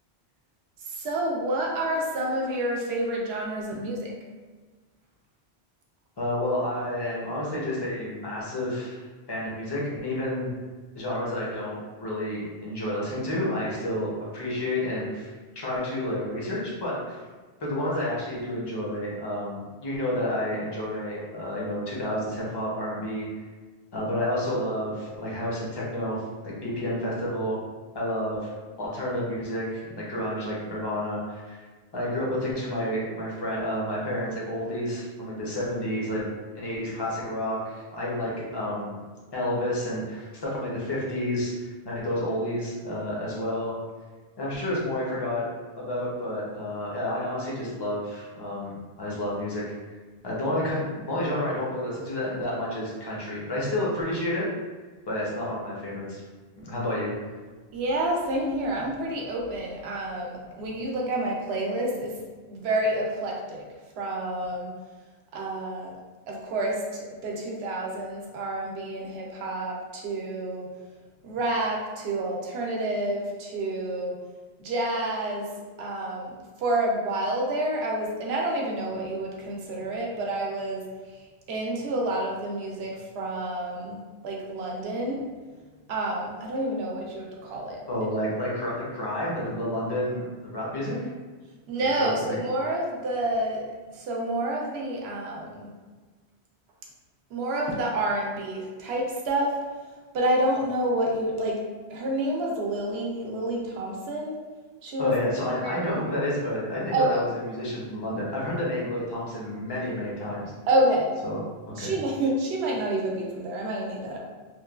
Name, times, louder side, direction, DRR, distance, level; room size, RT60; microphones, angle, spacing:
voice 1, 0.9-4.0 57.7-62.2 62.5-63.6 64.0-64.7 65.3-65.9 66.3-70.7 71.2-74.2 74.6-75.5 75.8-80.9 81.5-85.2 85.9-87.8 91.7-93.7 93.9-95.7 97.3-99.6 100.1-101.6 101.9-104.3 104.8-105.2 105.5-105.8 106.9-107.2 110.7-111.1 111.8-114.2, right 1 dB, 75° right, -2 dB, 0.8 m, -28 dB
voice 2, 6.2-9.0 9.3-10.5 10.9-17.2 17.6-23.3 23.9-27.6 27.9-28.4 28.8-31.6 31.9-36.2 36.5-39.0 39.3-43.8 44.4-45.5 45.8-49.6 50.2-54.5 55.1-56.2 56.6-57.1 87.9-91.1 91.9-92.4 105.0-110.5 111.2-111.9, left 1 dB, 30° left, -5 dB, 0.5 m, -30 dB
3.0 x 2.2 x 2.3 m, 1.4 s
omnidirectional pair, 1.1 m